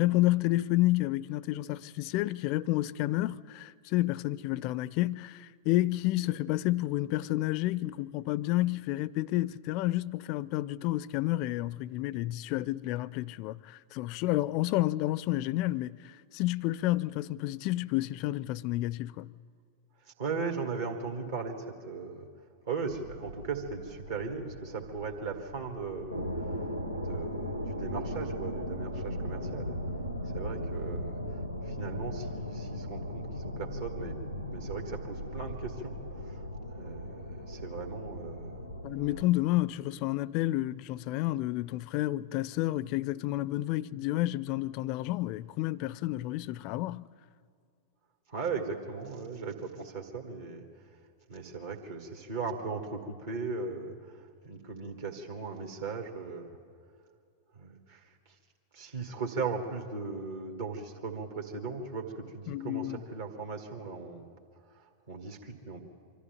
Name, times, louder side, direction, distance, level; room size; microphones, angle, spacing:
voice 1, 0.0-19.3 38.8-47.1 62.5-63.0, left 17 dB, 45° left, 0.4 m, -30 dB
voice 2, 20.0-22.3 22.6-26.6 27.0-29.7 30.2-34.2 34.4-36.0 36.2-36.4 36.7-38.7 48.3-50.6 51.3-56.4 57.5-58.1 58.7-64.2 64.7-65.8, right 4 dB, 65° right, 1.7 m, -38 dB
sound 1, 22.9-39.2, equal, 90° right, 1.0 m, -38 dB
24.5 x 13.5 x 9.3 m
figure-of-eight pair, 90°, 0 cm